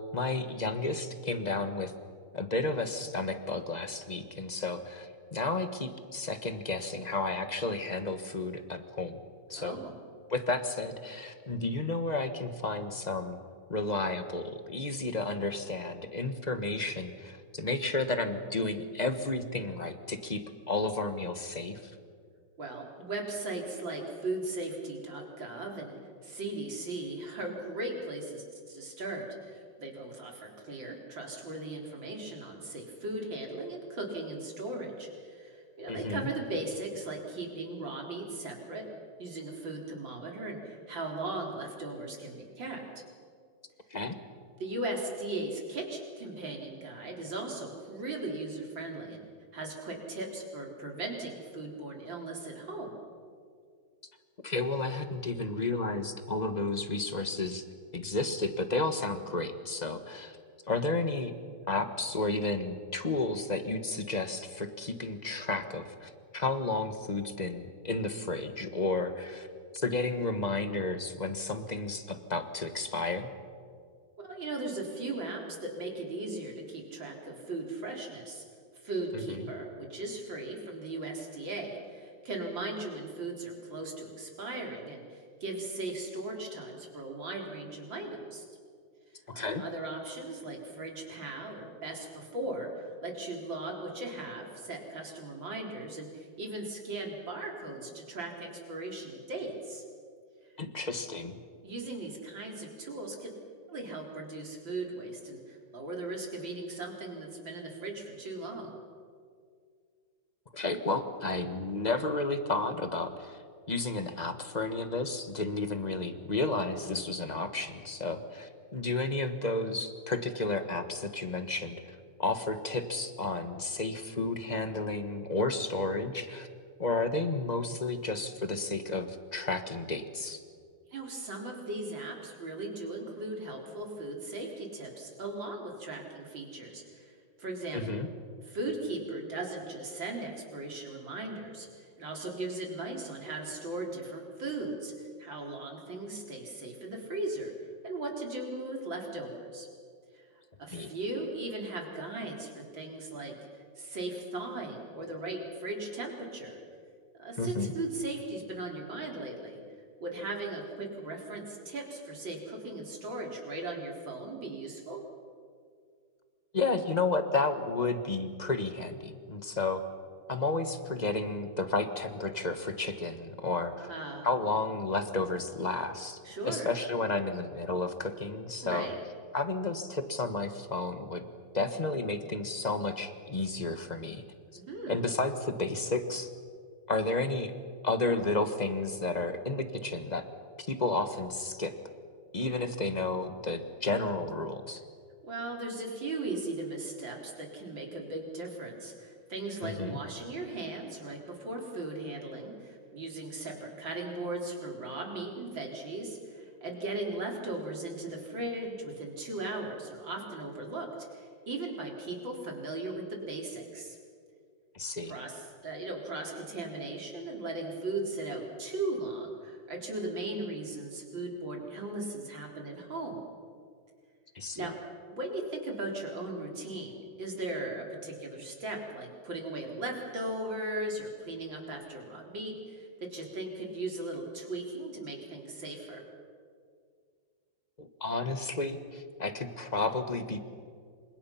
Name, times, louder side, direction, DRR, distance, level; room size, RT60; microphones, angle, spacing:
voice 1, 0.1-1.9 2.3-9.2 9.5-9.8 10.3-13.4 13.7-21.9 35.9-36.3 43.9-44.1 54.4-57.6 57.9-60.4 60.7-61.3 61.7-69.5 69.7-73.3 79.1-79.5 89.3-89.6 100.6-101.4 110.5-113.4 113.7-126.5 126.8-130.4 137.7-138.1 150.7-150.9 157.4-157.7 166.5-169.8 170.3-173.9 174.2-176.2 176.4-178.9 179.3-181.3 181.5-184.2 184.5-184.6 184.9-186.3 186.9-187.5 187.8-190.2 190.6-191.7 192.3-194.8 199.6-200.0 214.7-215.1 224.3-224.7 237.8-240.4, left 3 dB, 25° left, 8 dB, 1.4 m, -32 dB
voice 2, 9.5-9.9 22.6-25.9 26.2-38.8 39.2-42.8 44.6-49.3 49.5-52.9 74.2-78.4 78.8-88.4 89.3-99.8 101.6-103.4 103.7-108.7 130.9-138.0 138.5-144.9 145.2-147.5 147.8-149.7 150.6-153.4 153.8-156.6 157.2-159.6 160.0-165.0 173.8-174.3 176.2-176.7 178.6-179.0 184.6-185.0 195.2-214.0 215.1-223.2 224.6-224.7 225.1-236.0, right 2 dB, 80° right, 1 dB, 4.5 m, -38 dB
28.5 x 25.5 x 5.8 m, 2.1 s
omnidirectional pair, 2.0 m